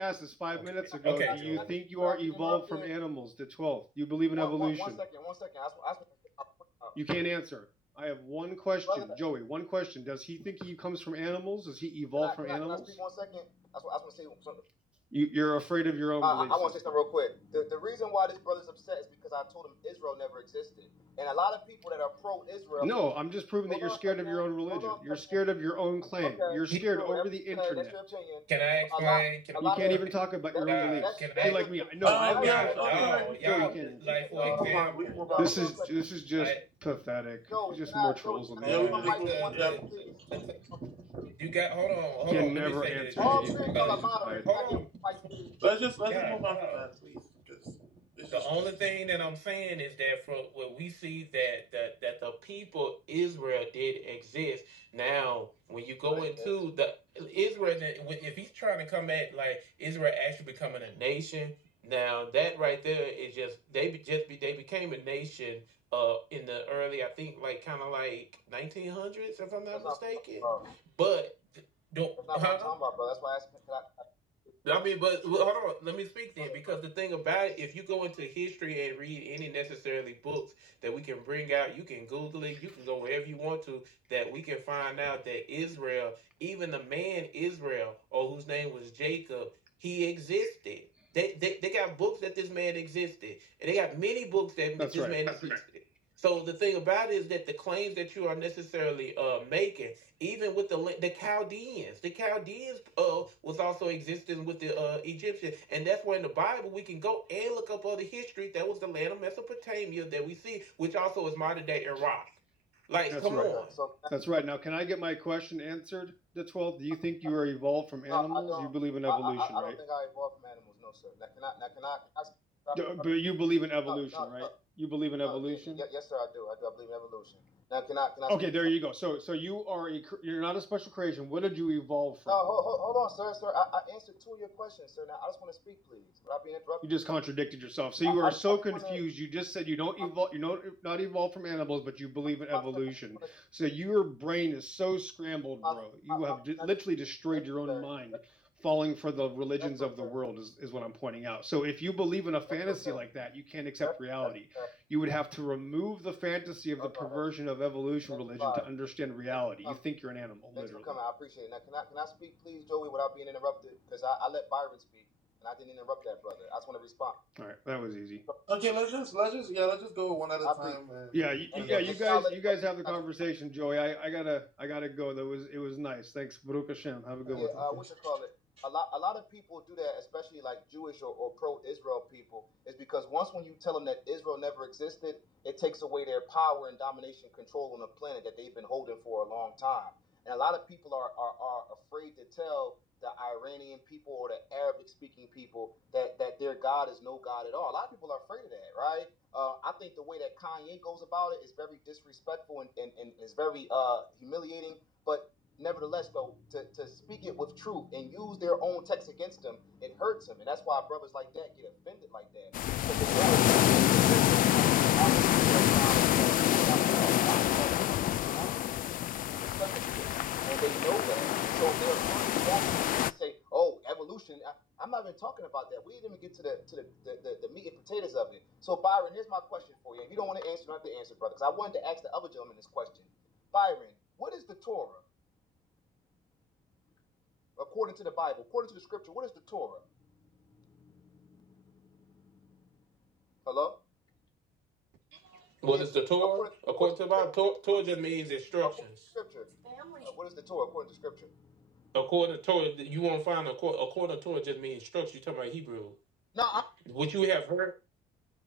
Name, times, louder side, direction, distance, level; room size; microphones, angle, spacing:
voice 1, 0.0-5.0 7.0-7.6 8.0-13.0 15.1-16.5 22.8-27.9 29.6-32.5 32.9-33.0 33.4-34.0 35.4-36.5 36.8-39.1 42.3-44.0 44.2-44.4 94.8-95.1 113.1-113.5 114.1-119.8 122.7-124.5 124.8-125.8 128.3-132.3 136.8-148.2 148.6-154.4 154.9-161.0 167.4-168.2 171.1-177.5, equal, 5° right, 1.7 m, -34 dB
voice 2, 1.0-1.7 26.7-26.8 28.5-29.4 30.7-31.5 32.4-33.7 34.0-35.2 36.4-36.6 38.6-39.0 39.3-39.8 40.5-40.6 41.4-43.9 44.5-44.8 46.1-46.9 48.3-61.5 61.8-65.6 65.9-70.4 71.0-71.3 71.9-72.1 72.3-72.7 74.7-83.8 84.1-86.1 86.4-89.5 89.8-90.8 91.1-93.3 93.6-95.6 96.2-99.9 100.2-112.2 112.9-113.7 245.3-246.4 246.8-248.7 249.6-250.0 251.9-255.9 256.9-257.7, right 5 dB, 85° right, 2.2 m, -33 dB
voice 3, 2.4-2.9 4.4-6.0 6.8-6.9 8.9-9.0 12.2-13.4 13.8-14.6 16.2-19.0 19.3-20.9 21.2-22.9 23.7-24.4 24.7-25.0 26.2-26.6 26.9-27.2 27.6-28.4 28.9-29.2 29.6-30.0 30.5-30.6 31.0-31.7 32.3-33.3 33.5-33.7 34.3-34.7 35.3-35.7 37.5-38.4 38.9-39.5 39.9-40.0 43.2-44.8 45.0-45.5 56.2-56.5 69.8-70.0 70.4-70.7 72.3-73.8 76.4-76.8 113.3-113.9 118.1-118.7 119.1-122.3 122.7-122.8 123.9-124.5 125.2-127.2 127.7-128.3 132.3-136.8 138.0-139.0 142.5-142.6 145.6-145.7 146.1-146.7 147.7-147.8 149.6-149.7 150.0-150.1 152.8-153.0 153.8-153.9 154.2-154.3 154.5-154.7 156.8-157.2 158.1-158.7 159.6-159.8 160.6-164.8 165.4-167.1 170.4-170.7 172.1-172.2 177.4-178.3 178.6-185.2 185.4-187.2 187.5-189.9 190.3-191.6 191.9-192.1 192.4-192.7 193.0-193.8 194.1-194.7 195.2-195.7 195.9-199.1 199.3-204.8 205.1-205.2 205.6-212.5 212.8-214.7 215.0-216.4 216.6-217.7 218.3-218.5 219.3-220.1 220.5-224.5 224.8-232.8 233.5-233.9 234.2-235.0 237.6-239.8 243.5-243.7 245.7-245.8 246.4-246.5 248.6-248.7 249.1-249.4 250.0-251.3 256.3-256.6, left 5 dB, 25° left, 1.3 m, -35 dB
voice 4, 32.0-33.3 33.6-35.4 38.6-39.9 40.3-41.6 43.2-44.0 44.7-44.8 45.3-47.7 48.2-48.5 168.5-171.2 171.6-171.9 177.3-177.8, right 4 dB, 35° right, 4.7 m, -34 dB
sound 1, 212.5-223.1, left 12 dB, 55° left, 0.5 m, -27 dB
15.0 x 6.9 x 2.9 m
cardioid pair, 110°, 17 cm